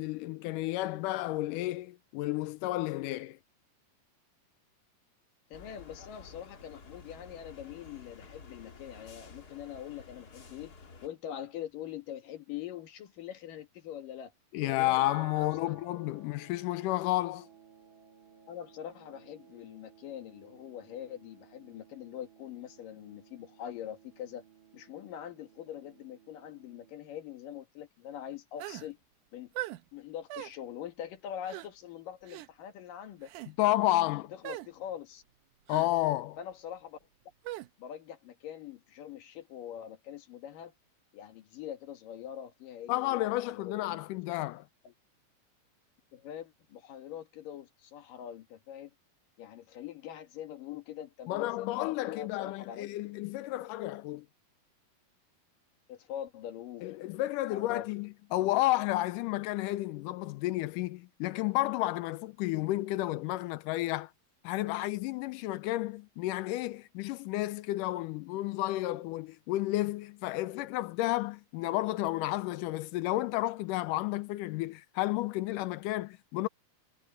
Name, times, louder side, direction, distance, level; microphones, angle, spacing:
voice 1, 0.0-3.4 14.5-17.5 33.6-34.3 35.7-36.4 42.9-44.7 51.3-54.3 56.8-64.1 64.4-76.5, left 17 dB, 85° left, 1.9 m, -31 dB
voice 2, 5.5-10.7 11.0-14.3 14.7-15.0 15.4-15.7 16.1-16.2 18.5-24.4 24.7-29.0 29.3-29.5 29.9-33.3 34.1-35.2 36.4-37.0 37.8-40.7 41.1-44.2 44.8-44.9 46.1-48.9 49.4-52.9 55.9-56.9 57.5-57.9, left 10 dB, 65° left, 3.2 m, -43 dB
sound 1, 5.5-11.1, left 4 dB, 35° left, 1.6 m, -52 dB
sound 2, 14.9-26.9, right 6 dB, 35° right, 2.6 m, -57 dB
sound 3, 28.6-28.9 29.6-29.8 30.3-30.5 31.5-31.7 32.3-32.5 33.2-33.5 34.4-34.7 35.7-35.9 37.5-37.7, right 15 dB, 75° right, 1.9 m, -39 dB
omnidirectional pair, 4.3 m